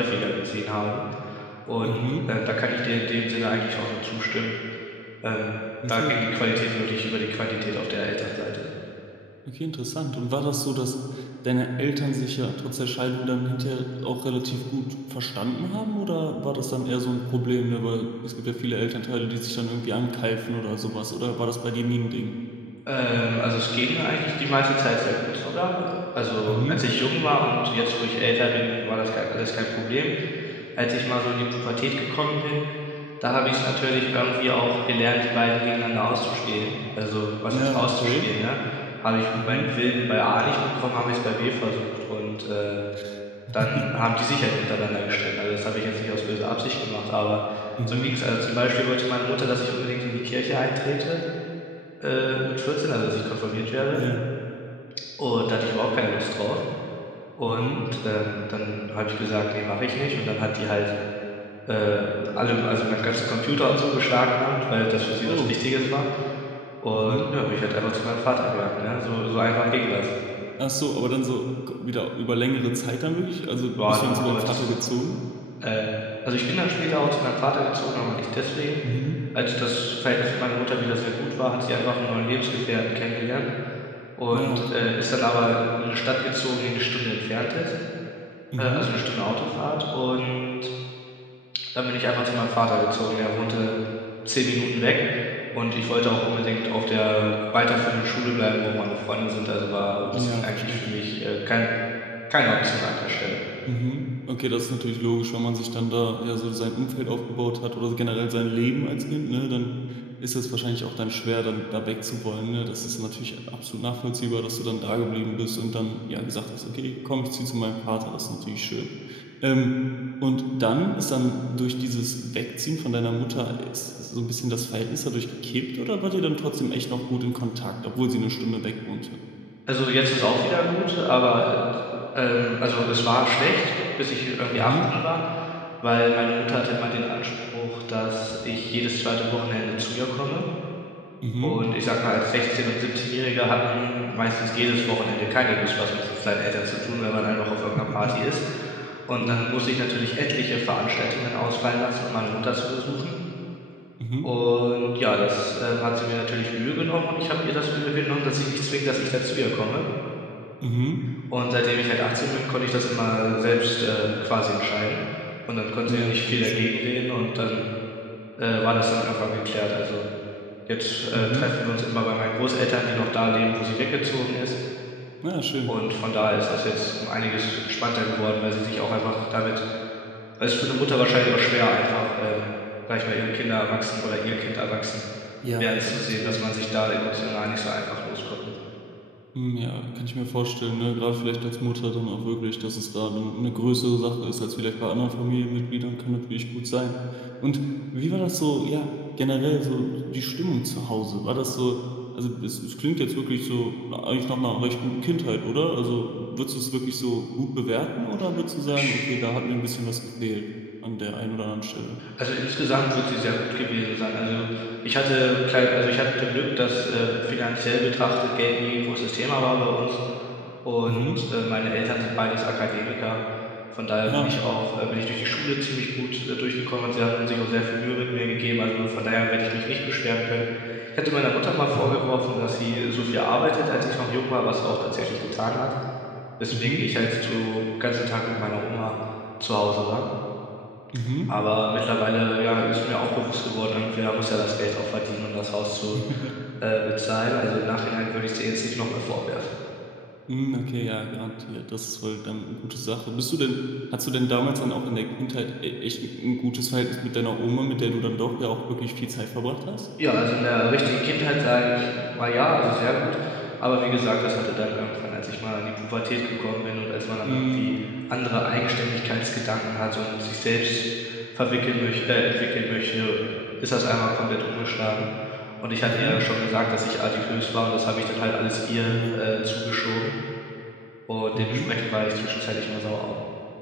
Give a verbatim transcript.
gesehen habe. Und Mhm. äh, da kann ich dir in dem Sinne eigentlich auch nur zustimmen. Ähm, da ging die Okay. Qualität wirklich über die Quantität auf der Elternseite. Okay, interessant. Und war das so, dass deine Eltern sich ja trotz der Scheidung dann hinterher auch relativ gut verstanden haben oder war das dann eher so 'n Problem, ne? Weil es gibt ja viele Elternteile, die sich dann irgendwie ankeifen oder so was, oder war das bei dir nie 'n Ding? Ähm, also es ging eigentlich die meiste Zeit sehr gut sogar. Also, als Mhm. ich jung war und jetzt, wo ich älter bin, war das kei alles kein Problem. Als ich mal so in die Pubertät gekommen bin, da habe ich's natürlich irgendwie auch gelernt, die beiden gegeneinander auszustehen. Also, was heißt Ja, okay. auszustehen, ne? Habe ich meinen Mhm. Willen bei A nicht bekommen, habe ich's bei B versucht und, äh, dann haben die sich halt untereinander gestritten. Also, das habe ich jetzt nicht aus böser Absicht gemacht, aber so Mhm. ging's. Also, zum Beispiel wollte meine Mutter, dass ich unbedingt in die Kirche eintrete, äh, mit vierzehn, also dass ich konfirmiert werde. Ja. Und da hatte ich überhaupt keine Lust drauf. Und, Mhm. ähm, dann habe ich gesagt: „Ne, mache ich nicht.“ Und dann hat die halt, äh, alle also meinen ganzen Computer und so beschlagnahmt, weil das für sie was Oh. Wichtiges war. Und Mhm. ja, bin ich halt einfach zu meinem Vater gegangen, ne? So so einfach ging das. Ach so, aber dann so k wieder über längere Zeit dann wirklich? Also, War bist du dann zu nur deinem Vater kurz. gezogen? Äh, also ich bin dann später auch zu meinem Vater gezogen, aber nicht deswegen. Mhm. Als das Verhältnis mit meiner Mutter wieder sehr gut war, hat sie einfach 'n neuen Lebensgefährten kennengelernt Ja, und, okay. äh, ist dann aber in 'ne Stadt gezogen, die 'ne Stunde entfernt ist, äh, also 'ne Mhm. Stunde Autofahrt. Und dann bin ich einfach zu meinem Vater gezogen. Der wohnte zehn Minuten weg und ich wollte auch unbedingt auf der weiterführenden Schule bleiben, wo meine Freunde sind. Also war Ja, Umziehen eigentlich für verständlich. mich, äh, kein keine Option an der Stelle. Mhm. Okay, das ist natürlich logisch, wenn man sich dann da, ja, so sein Umfeld aufgebaut hat oder generell sein Leben als Kind, ne, dann ist es wahrscheinlich auch dann schwer, dann da weg zu wollen, ne? Das ist natürlich absolut nachvollziehbar, dass du dann da geblieben bist und dann, ja, gesagt hast: „Okay, komm, ich ziehe zu meinem Vater.“ Das ist natürlich schön. Ähm, und dann ist dann durch dieses Wegziehen von deiner Mutter ist so 'n bisschen das Verhältnis dadurch gekippt oder wart ihr dann trotzdem echt noch gut in Kontakt, obwohl sie 'ne Stunde weg wohnte? Also, jetzt ist auch wieder gut, aber, äh, ähm also, es war schlecht, bis ich irgendwie Mhm. achtzehn war, weil meine Mutter hatte immer den Anspruch, dass ich jedes zweite Wochenende zu ihr komme. Und Mhm. ich sage mal, als Sechzehn und Siebzehnjähriger hat man meistens jedes Wochenende keine Lust, was mit seinen Eltern zu tun, wenn man einfach auf irgend 'ner Party ist. Und dann Ja. musste ich natürlich etliche Veranstaltungen ausfallen lassen, um meine Mutter zu besuchen. Mhm. Und ja, das, ähm, hat sie mir natürlich übel genommen und ich habe ihr das übel genommen, dass sie mich zwingt, dass ich da zu ihr komme. Mhm. Und seitdem ich halt achtzehn bin, konnte ich das immer selbst, äh, quasi entscheiden. Und dann konnte sie Ja, nicht viel dagegen interessant. reden und dann, äh, war das dann irgendwann geklärt. Also, jetzt, äh, Mhm. treffen wir uns immer bei meinen Großeltern, die noch da leben, wo sie weggezogen ist. Ah, schön. Und von daher ist das jetzt um einiges entspannter geworden, weil sie sich auch einfach damit weil es für 'ne Mutter wahrscheinlich auch schwer einfach, ähm, sage ich mal, ihre Kinder erwachsen oder ihr Kind erwachsen Ja, werden zu sehen, dass man sich da emotional nicht so einfach loskoppelt. Hm, ja, kann ich mir vorstellen, ne? Grade vielleicht als Mutter dann auch wirklich, dass es da 'ne 'ne größere Sache ist als vielleicht bei anderen Familienmitgliedern, kann natürlich gut sein. Und wie war das so, ja, generell so die Stimmung zu Hause? War das so also, es es klingt jetzt wirklich so eigentlich nach 'ner recht guten Kindheit, oder? Also, würdest du's wirklich so gut bewerten oder würdest du sagen: „Okay, da hat mir 'n bisschen was gefehlt an der einen oder anderen Stelle?“ Also, insgesamt wird sie sehr gut gewesen sein. Also, ich hatte klei also, ich hatte Glück, dass, äh, finanziell betrachtet Geld nie 'n großes Thema war bei uns. Und, Mhm. äh, meine Eltern sind beides Akademiker. Von daher bin ich Ja. auch äh, bin ich durch die Schule ziemlich gut, äh, durchgekommen und sie haben sich auch sehr viel Mühe mit mir gegeben. Also, von daher werde ich mich nicht beschweren können. Ich hatte meiner Mutter mal Mhm. vorgeworfen, dass sie so viel arbeitet, als ich noch jung war, was sie auch tatsächlich getan hat, weswegen ich Mhm. halt so ganzen Tag mit meiner Oma zu Hause war. Mhm. Aber mittlerweile, ja, ist mir auch bewusst geworden, irgendwer muss ja das Geld auch verdienen, um das Haus zu, äh, bezahlen. Also, im Nachhinein würde ich's ihr jetzt nicht noch mal vorwerfen. Hm, okay, ja, garantiert. Das ist wohl dann 'ne gute Sache. Bist du denn hattest du denn damals dann auch in der Kindheit e echt 'n 'n gutes Verhältnis mit deiner Oma, mit der du dann doch ja auch wirklich viel Zeit verbracht hast? Ja, also, in der richtigen Kindheit sage ich mal ja, also, sehr gut. Aber wie gesagt, das hatte dann irgendwann, als ich mal in die Pubertät gekommen bin und als man dann irgendwie Mhm. andere Eigenständigkeitsgedanken hat und sich selbst verwickeln möcht äh, entwickeln möchte, ist das einmal komplett umgeschlagen. Und ich hatte ja Mhm. schon gesagt, dass ich adipös war und das habe ich dann halt alles ihr, Ja. äh, zugeschoben. Und Mhm. dementsprechend war ich zwischenzeitlich immer sauer auf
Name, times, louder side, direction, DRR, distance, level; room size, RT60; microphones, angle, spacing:
voice 1, 0.0-4.8 5.2-5.6 5.9-8.7 22.9-42.8 43.5-51.2 52.0-54.0 55.2-56.6 57.4-61.3 61.7-66.4 66.8-70.1 73.8-74.6 75.6-75.9 76.2-78.8 79.3-83.5 84.2-87.7 88.6-90.7 91.7-93.7 94.2-101.7 102.3-103.4 129.7-140.4 141.4-153.1 154.2-159.8 161.3-167.7 168.4-170.1 170.7-174.5 175.7-179.9 180.4-182.6 182.9-185.0 185.6-188.5 208.7-209.0 212.0-223.5 223.8-235.7 236.4-238.9 239.4-240.0 241.3-246.3 246.6-249.5 260.0-267.7 268.1-273.2 273.6-280.1 281.1-283.1, equal, 10° left, -3 dB, 0.9 m, -25 dB
voice 2, 1.8-2.2 5.8-6.2 6.5-6.6 9.5-22.3 26.5-26.8 37.5-38.3 39.4-39.7 42.9-43.2 43.5-44.0 47.8-48.2 53.9-54.2 57.5-57.8 65.2-65.5 66.9-67.3 70.6-75.2 78.8-79.2 84.3-84.9 88.5-88.9 100.1-101.2 103.7-119.8 120.2-129.1 134.6-134.9 141.2-141.6 147.7-148.2 149.2-149.5 154.0-154.3 160.6-161.0 165.9-166.7 171.1-171.5 175.2-175.7 185.4-186.4 189.3-198.9 199.2-201.8 202.1-210.4 210.8-212.0 220.9-221.2 224.1-224.5 231.8-232.0 236.5-236.8 240.9-241.3 245.7-246.4 250.3-253.6 253.9-259.9 267.2-267.7 275.8-276.2 278.9-279.2 281.3-281.7, right 2 dB, 30° right, 6 dB, 0.5 m, -27 dB
9.0 x 6.2 x 4.9 m, 2.8 s
head